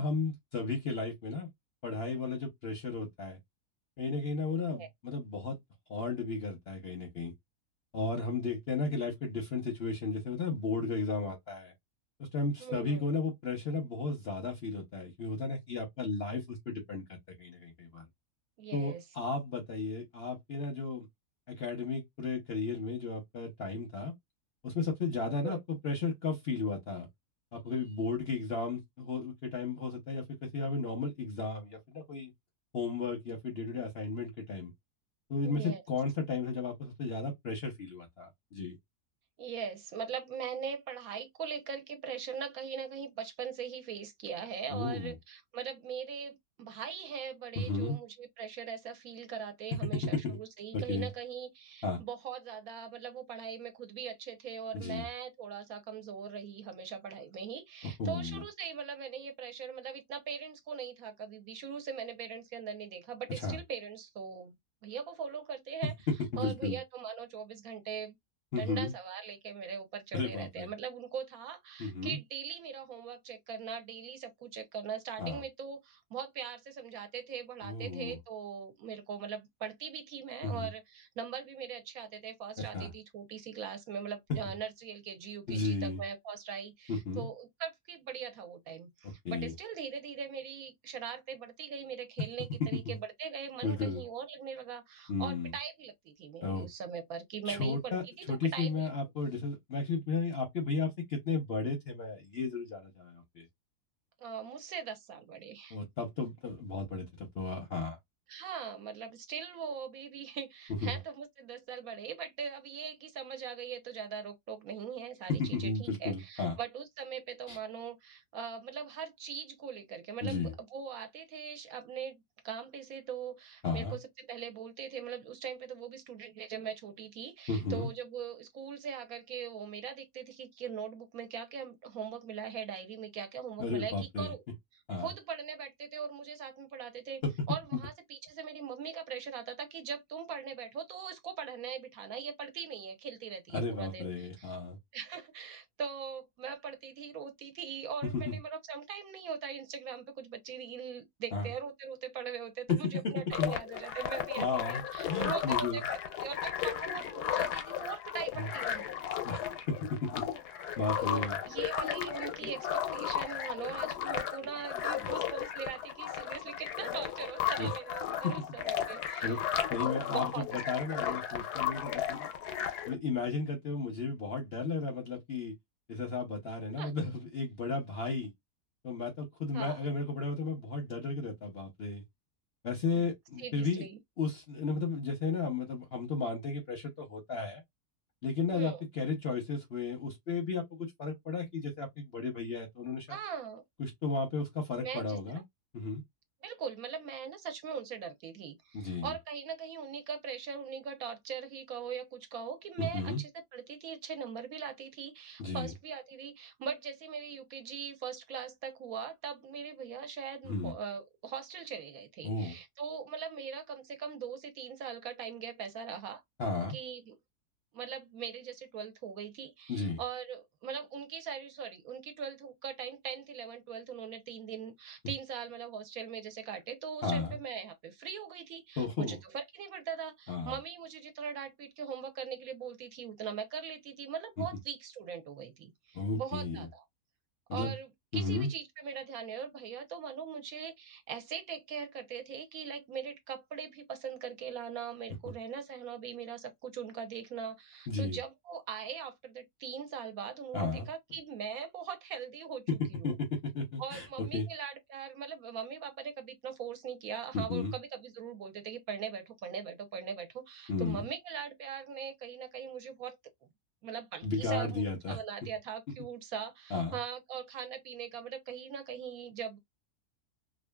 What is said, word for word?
हम सभी के लाइफ में ना पढ़ाई वाला जो प्रेशर होता है कहीं ना कहीं ना वो ना है। मतलब बहुत हॉन्ट भी करता है कहीं ना कहीं। और हम देखते हैं ना कि लाइफ के डिफरेंट सिचुएशन जैसे होता है बोर्ड का एग्जाम आता है उस टाइम हुँ, सभी को हुँ। ना वो प्रेशर ना बहुत ज़्यादा फील होता है क्योंकि होता है ना कि आपका लाइफ उस पर डिपेंड करता है कहीं ना कहीं कई बार। तो यस। आप बताइए आपके ना जो एकेडमिक पूरे करियर में जो आपका टाइम था उसमें सबसे ज़्यादा ना हुँ, आपको प्रेशर कब फील हुआ था? आपको कभी बोर्ड के एग्ज़ाम हो के टाइम हो सकता है या फिर किसी आप नॉर्मल एग्ज़ाम या फिर ना कोई होमवर्क या फिर डे टू डे असाइनमेंट के टाइम? तो इनमें से यस, कौन सा टाइम था जब आपको सबसे ज़्यादा प्रेशर फील हुआ था? जी। यस। मतलब मैंने पढ़ाई को लेकर के प्रेशर ना कहीं न कहीं बचपन से ही फेस किया है और ओह! मतलब मेरे भाई हैं बड़े जो हुँ। मुझे प्रेशर ऐसा फ़ील कराते हमेशा शुरू से ही कहीं ओके। न कहीं हाँ। बहुत ज़्यादा मतलब वो पढ़ाई में खुद भी अच्छे थे और जी। मैं थोड़ा-सा कमज़ोर रही हमेशा पढ़ाई में ही। तो ओह! शुरू से ही मतलब मैंने ये प्रेशर मतलब इतना पेरेंट्स को नहीं था कभी भी, शुरू से मैंने पेरेंट्स के अंदर नहीं देखा बट अच्छा। स्टिल पेरेंट्स तो भैया को फ़ॉलो करते हैं और बिल्कुल। भैया तो मानो चौबीस घंटे हुँ, डंडा हुँ। सवार लेके मेरे ऊपर अरे चढ़े बाप रहते हैं। रे! मतलब उनको था हुँ, कि हुँ। डेली मेरा होमवर्क चेक करना, डेली सब कुछ चेक करना। स्टार्टिंग हाँ। में तो बहुत प्यार से समझाते थे, पढ़ाते थे, ओह! तो मेरे को मतलब पढ़ती भी थी मैं हुँ, हुँ। और नंबर भी मेरे अच्छे आते थे। फर्स्ट अच्छा। आती थी छोटी-सी क्लास में मतलब अ, नर्सरी, एलकेजी, यूकेजी तक जी। मैं फर्स्ट आई, हुँ, हुँ। तो काफ़ी बढ़िया था वो टाइम। ओके। बट स्टिल धीरे-धीरे मेरी शरारतें बढ़ती गई, मेरे खेलने के तरीके बढ़ते गए, मन बिल्कुल। कहीं और लगने लगा और हुँ। पिटाई भी लगती थी मेरी ओह! उस समय पर कि मैं नहीं छोटा पढ़ती थी तो छोटी-सी पिटाई भी मैं लगती आपको थी। डिस मैं एक्चुअली पूछा नहीं आपके भैया आपसे कितने बड़े थे? मैं ये ज़रूर जानना चाह रहा हूँ आपसे। अ, मुझसे दस साल बड़े। ओह! तब तो तब बहुत बड़े थे तब तो अ, हाँ। हाँ, मतलब स्टिल वो अभी भी हुँ, हैं हुँ। तो मुझसे दस साल बड़े बट अब ये है कि समझ आ गई है तो ज़्यादा रोक-टोक नहीं है, सारी चीज़ें ठीक है। बिल्कुल, हाँ। बट उस समय पे तो मानो अ, मतलब हर चीज़ को लेकर के मतलब जी। वो आते थे श अपने काम पे से तो मेरे हाँ। को सबसे पहले बोलते थे मतलब उस टाइम पे तो वो भी स्टूडेंट थे जब मैं छोटी थी। हुँ, हुँ। तो जब वो स्कूल से आकर के वो मेरा देखते थे कि कि नोटबुक में क्या-क्या होमवर्क मिला है, डायरी में क्या-क्या होमवर्क अरे मिला है कि बाप रे! करो। हाँ। खुद पढ़ने बैठते थे और मुझे साथ में पढ़ाते थे और वहाँ से पीछे से मेरी मम्मी का प्रेशर आता था कि जब तुम पढ़ने बैठो तो इसको पढ़ने बिठाना, ये पढ़ती नहीं है, खेलती रहती है अरे पूरा बाप दिन। रे! हाँ। तो मैं पढ़ती थी, रोती थी और मैंने मतलब सम टाइम नहीं होता इंस्टाग्राम पे कुछ बच्चे रील देखते हाँ। हैं, रोते-रोते पढ़ रहे होते हैं, तो मुझे अपना टाइम याद आ जाता है, मैं भी ऐसे ही हाँ, रोते-रोते बिल्कुल। पढ़ती थी और जब पढ़ना शुरू करती थी तो और पिटाई पड़ती गई। बाप रे! तो ये वाली उनकी एक्सपेक्टेशन मानो आज मेरे को ना एकदम गूज़बम्प्स ले आती कि सीरियसली कितना टॉर्चर होता था मेरे ऊपर उस समय पे। मतलब सही में आप जो बहुत बता रहे ज़्यादा। हैं ना मैं सोचता हूँ ना ऐसे मतलब इमेजिन करते हुए मुझे भी बहुत डर लग रहा है मतलब कि जैसा आप बता रहे हैं ना हाँ, मतलब एक बड़ा भाई, तो मैं तो खुद मैं हाँ, अगर मेरे को पड़ा हो तो मैं बहुत डर डर के रहता बाप रे। वैसे फिर भी सीरियसली। उस न मतलब जैसे ना मतलब हम तो मानते हैं कि प्रेशर तो होता है, लेकिन ना जो हुँ, आपके कैरियर चॉइसेस हुए उस पे भी आपको कुछ फर्क पड़ा कि जैसे आपके एक बड़े भैया हैं तो उन्होंने शायद हाँ, कुछ तो वहाँ पे उसका फर्क मैं पड़ा जिस होगा? तरह हुँ, हुँ। बिल्कुल, मतलब मैं ना सच में उनसे डरती थी और जी। कहीं न कहीं उन्हीं का प्रेशर, उन्हीं का टॉर्चर ही कहो या कुछ कहो कि हुँ, मैं हुँ। अच्छे से पढ़ती थी, अच्छे नंबर भी लाती थी, जी। फर्स्ट भी आती थी। बट जैसे मेरे यूकेजी फर्स्ट क्लास तक हुआ, तब मेरे भैया शायद हो हुँ। अ, हॉस्टल चले गए थे। ओह! तो मतलब मेरा कम से कम दो से तीन साल का टाइम गैप ऐसा रहा हाँ। कि मतलब मेरे जैसे ट्वेल्थ हो गई थी जी। और मतलब उनकी सारी सॉरी उनकी ट्वेल्थ का टाइम टेंथ इलेवेंथ ट्वेल्थ उन्होंने तीन दिन हुँ। तीन साल मतलब हॉस्टल में जैसे काटे तो उस टाइम पे हाँ। मैं यहाँ पे फ्री हो गई थी। ओहो! मुझे तो फ़र्क ही नहीं पड़ता था। हाँ। मम्मी मुझे जितना डाँट-पीट के होमवर्क करने के लिए बोलती थी उतना मैं कर लेती थी। मतलब हुँ, बहुत हुँ। वीक स्टूडेंट हो गई थी, ओके। बहुत ज़्यादा। मतलब और हुँ, किसी भी हुँ। चीज़ पे मेरा ध्यान नहीं और भैया तो मानो मुझे ऐसे टेक केयर करते थे कि लाइक मेरे कपड़े भी पसंद करके लाना, मेरे हुँ, को हुँ। रहना-सहना भी मेरा सब कुछ उनका देखना। तो जी। जब वो आए आफ्टर दैट तीन साल बाद उन्होंने हाँ। देखा कि मैं बहुत हेल्दी हो चुकी हूँ। और मम्मी ओके। के लाड-प्यार मतलब मम्मी-पापा ने कभी इतना फ़ोर्स नहीं किया। हुँ, हाँ, वो हुँ। कभी-कभी ज़रूर बोलते थे कि पढ़ने बैठो, पढ़ने बैठो, पढ़ने बैठो। तो हुँ। मम्मी के लाड-प्यार ने कहीं न कहीं मुझे बहुत मतलब बल्की सा, बिगाड़ दिया था। मुँह-सा बना दिया था, क्यूट सा। हाँ। हाँ, और खाना-पीने का मतलब कहीं न कहीं जब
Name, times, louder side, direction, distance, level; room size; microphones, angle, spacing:
voice 1, 0.0-1.5 1.8-3.4 4.0-5.6 5.9-7.3 7.9-11.7 12.2-18.0 18.7-21.1 21.5-24.1 24.6-27.1 27.5-32.3 32.7-34.7 35.3-38.8 44.7-45.1 47.6-48.0 50.1-50.4 50.7-51.1 51.8-52.0 54.7-55.0 58.0-58.4 63.3-63.6 66.1-66.8 68.5-68.9 70.1-70.7 71.8-72.2 75.2-75.4 77.6-78.2 80.4-80.7 82.6-82.9 85.5-86.0 86.9-87.3 89.0-89.5 92.6-93.0 93.6-94.0 95.1-95.5 96.4-96.7 97.4-103.4 105.7-108.0 110.7-111.0 115.4-116.6 117.5-117.6 120.2-120.5 123.6-124.0 127.5-127.9 133.6-134.3 134.9-135.1 137.2-137.3 143.5-144.8 148.1-148.4 151.3-151.5 152.7-152.9 153.4-153.5 154.4-154.8 155.1-155.8 158.3-158.5 159.2-160.2 160.8-161.4 165.0-165.1 167.6-167.7 168.2-168.3 169.2-169.4 169.7-172.2 172.9-175.5 175.9-178.3 178.8-182.0 182.6-183.9 184.2-187.6 188.2-193.1 193.8-195.4 195.7-196.0 198.7-199.1 202.8-203.2 205.4-205.7 210.4-210.7 212.2-212.6 216.4-216.7 219.7-220.0 227.0-227.4 228.8-229.2 230.3-230.6 234.4-234.5 235.9-236.7 237.5-237.7 238.1-238.5 247.9-248.2 250.5-250.9 252.7-254.1 254.3-254.5 257.3-257.7 260.7-261.1 264.2-265.2 266.7-267.0, left 4 dB, 55° left, 0.7 m, -34 dB
voice 2, 12.6-13.1 18.6-19.0 25.4-25.6 35.4-35.8 39.4-64.5 64.8-65.9 66.4-68.2 68.6-98.9 99.2-99.3 104.2-105.8 108.3-122.2 122.4-134.4 135.0-137.2 137.5-144.5 144.9-158.8 161.0-169.4 169.8-170.6 170.9-171.4 176.8-176.9 179.5-179.8 182.9-183.1 183.4-184.0 188.5-188.8 193.1-193.6 194.8-195.4 196.4-216.2 216.7-217.2 217.7-236.8 237.5-253.1 253.8-263.2 263.8-269.6, right 7 dB, 70° right, 1.0 m, -41 dB
sound 1, 153.3-172.9, left 10 dB, 90° left, 1.1 m, -35 dB
2.7 x 2.5 x 2.2 m
omnidirectional pair, 1.7 m